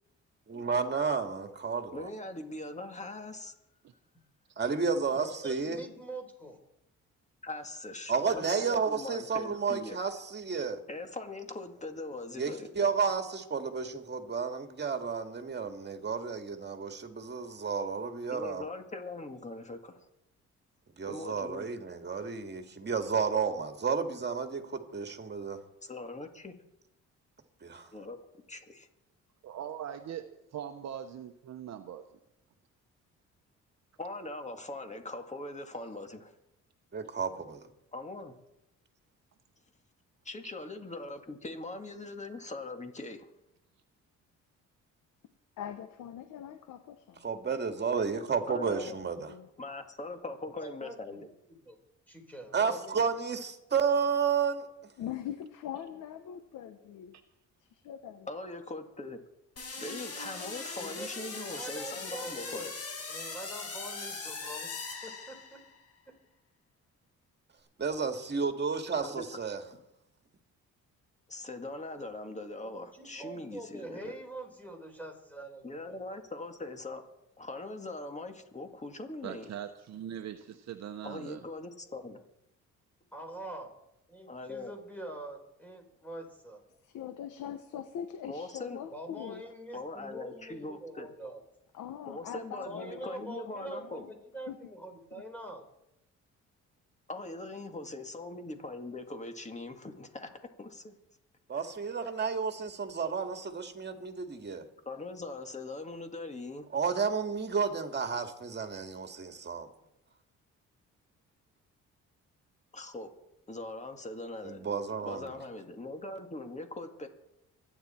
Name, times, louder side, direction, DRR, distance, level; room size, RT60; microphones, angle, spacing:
voice 1, 0.5-2.1 4.6-5.8 8.1-10.8 12.4-18.6 21.0-25.6 27.6-27.8 36.9-37.7 47.2-49.3 52.5-54.9 67.8-69.6 101.5-104.6 106.7-109.7 114.4-115.3, right 5 dB, 35° right, 6 dB, 2.1 m, -32 dB
voice 2, 1.9-3.6 7.4-10.0 10.9-12.9 18.3-20.1 21.1-21.6 25.8-26.5 27.9-28.2 28.5-28.7 34.0-36.3 37.9-38.3 40.2-43.3 48.5-48.9 49.6-51.3 58.3-59.2 59.8-62.7 69.0-69.3 69.7-69.8 71.3-74.1 75.6-77.0 77.4-79.5 81.0-82.2 84.2-84.7 88.3-88.8 89.7-91.1 92.0-94.0 97.1-100.3 100.6-101.0 101.5-101.6 104.9-106.6 112.7-113.1 113.5-114.7 115.0-117.1, left 2 dB, 25° left, 6 dB, 2.1 m, -41 dB
voice 3, 5.4-6.6 50.6-51.2 51.7-51.8 52.1-53.1 60.8-62.7 63.1-64.7 65.0-65.6 72.6-76.2 83.1-83.7 84.1-86.6 88.9-91.4 92.6-95.6, right 1 dB, 5° left, 3 dB, 4.4 m, -44 dB
voice 4, 29.4-32.0 79.2-81.4, right 9 dB, 60° right, 7 dB, 0.9 m, -41 dB
voice 5, 45.6-47.2 48.7-49.5 55.0-57.2 57.7-58.3 86.8-89.4 91.7-93.1 93.4-94.1 94.5-94.6 95.1-95.2, left 10 dB, 85° left, 9 dB, 1.1 m, -42 dB
sound 1, 59.6-65.8, left 4 dB, 55° left, 4.5 m, -40 dB
25.5 x 10.0 x 4.4 m, 0.83 s
cardioid pair, 90°, 30 cm